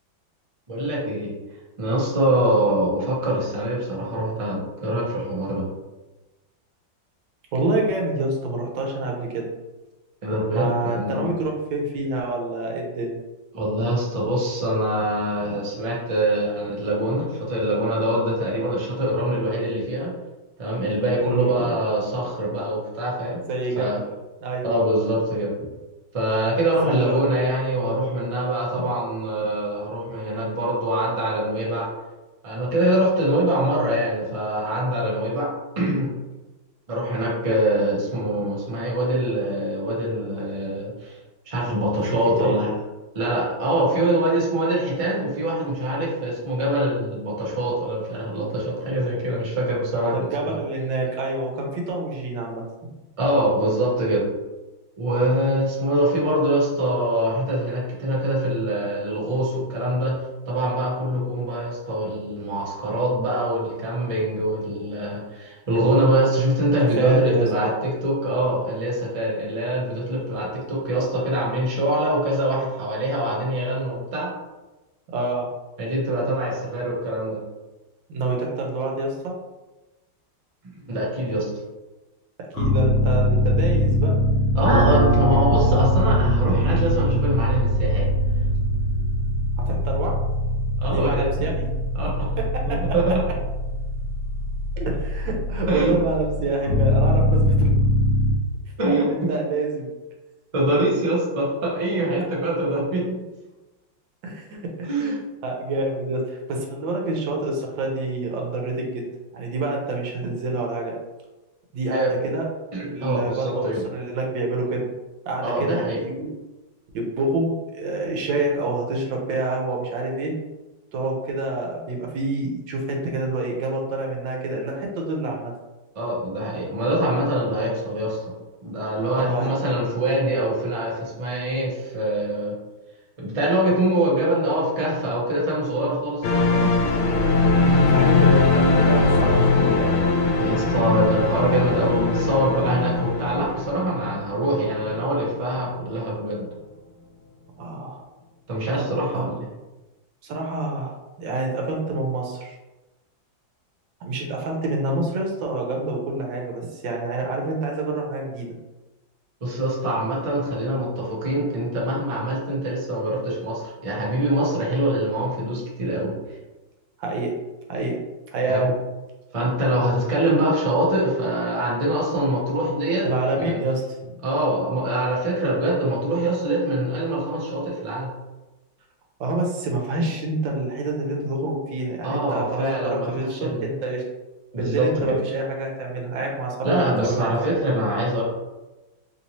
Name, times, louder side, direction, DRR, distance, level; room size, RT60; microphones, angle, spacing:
voice 1, 0.7-1.3 1.8-5.7 10.2-11.3 13.5-20.1 20.6-23.4 23.8-24.0 24.6-25.7 26.1-31.9 32.4-36.1 36.9-41.2 41.5-42.7 43.1-50.6 53.2-54.3 55.0-74.3 75.8-77.4 80.7-81.5 84.5-88.1 90.8-91.3 91.9-92.4 92.6-93.2 95.7-95.9 98.8-99.1 100.5-103.2 104.9-105.1 111.9-112.1 112.7-113.8 115.4-116.0 125.9-128.3 128.6-132.6 133.2-136.7 139.1-139.5 140.4-146.5 148.5-149.5 159.4-166.1 168.5-168.7 169.3-173.1 173.3-173.6 174.2-178.1 182.0-183.7 184.5-185.2 186.6-188.2, right 1 dB, 55° right, -5 dB, 0.3 m, -24 dB
voice 2, 7.5-9.5 10.5-13.2 15.4-15.6 21.2-21.7 23.5-24.0 24.4-24.7 26.8-27.2 42.1-42.6 50.1-52.9 66.8-67.7 75.1-75.5 78.1-79.3 82.6-84.1 89.7-90.2 90.9-91.7 92.4-92.8 94.8-97.7 98.9-99.9 104.2-105.2 105.4-109.0 109.3-110.9 111.7-112.5 112.9-114.9 115.3-116.3 116.9-120.3 120.9-125.5 129.1-129.5 137.6-139.9 147.6-148.0 148.7-148.8 149.1-149.3 150.2-150.9 151.2-152.5 154.0-158.5 167.0-167.4 167.7-168.0 168.3-168.7 173.0-174.2 179.2-184.0 184.6-187.5, right 2 dB, 75° right, 0 dB, 1.4 m, -27 dB
sound 1, 82.5-98.4, equal, 60° left, 1.1 m, -22 dB
Orchestral Strings Warm A, 136.2-145.4 145.7-145.8, left 3 dB, 80° left, 1.3 m, -20 dB
3.5 x 2.7 x 2.9 m, 1.1 s
omnidirectional pair, 2.1 m